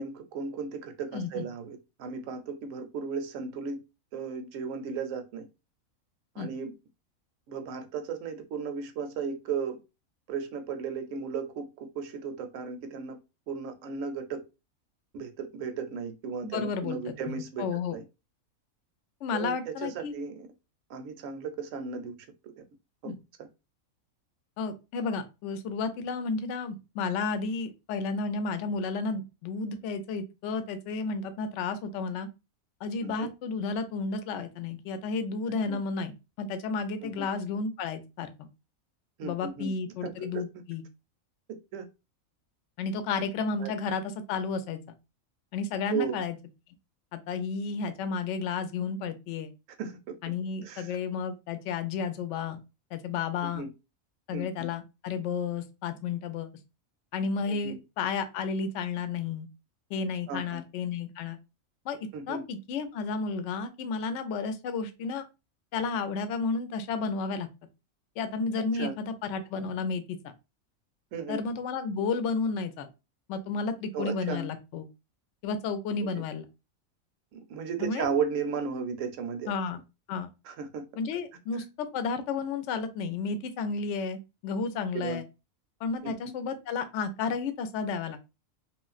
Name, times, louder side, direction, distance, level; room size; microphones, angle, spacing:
voice 1, 0.0-3.8 4.1-5.5 6.3-6.7 7.5-9.8 10.3-13.2 13.5-14.4 15.1-18.0 19.3-20.5 20.9-22.1 23.0-23.1 33.0-33.3 35.7-35.8 37.0-37.3 39.2-39.7 40.0-40.4 41.7-41.8 43.6-43.7 45.9-46.2 49.8-50.1 50.6-50.9 53.4-53.7 54.3-54.7 57.5-57.8 60.3-60.6 62.1-62.4 68.7-68.9 71.1-71.4 73.9-74.5 76.0-76.1 77.3-79.5 80.5-80.9 84.9-85.2 86.0-86.3, right 6 dB, 70° right, 0.9 m, -35 dB
voice 2, 1.1-1.5 6.4-6.5 16.4-17.0 17.3-18.0 19.2-20.1 23.0-23.2 24.6-32.3 32.8-38.5 39.2-40.8 42.8-44.8 45.5-46.4 47.1-49.5 50.2-52.6 52.9-53.6 54.3-56.5 57.1-59.5 59.9-61.4 61.9-65.2 65.7-67.5 68.2-70.3 71.3-72.9 73.3-74.9 75.4-76.5 77.8-78.1 79.5-79.8 80.1-80.3 81.0-85.2 85.8-88.2, left 5 dB, 65° left, 0.8 m, -32 dB
3.1 x 2.4 x 2.3 m
omnidirectional pair, 1.5 m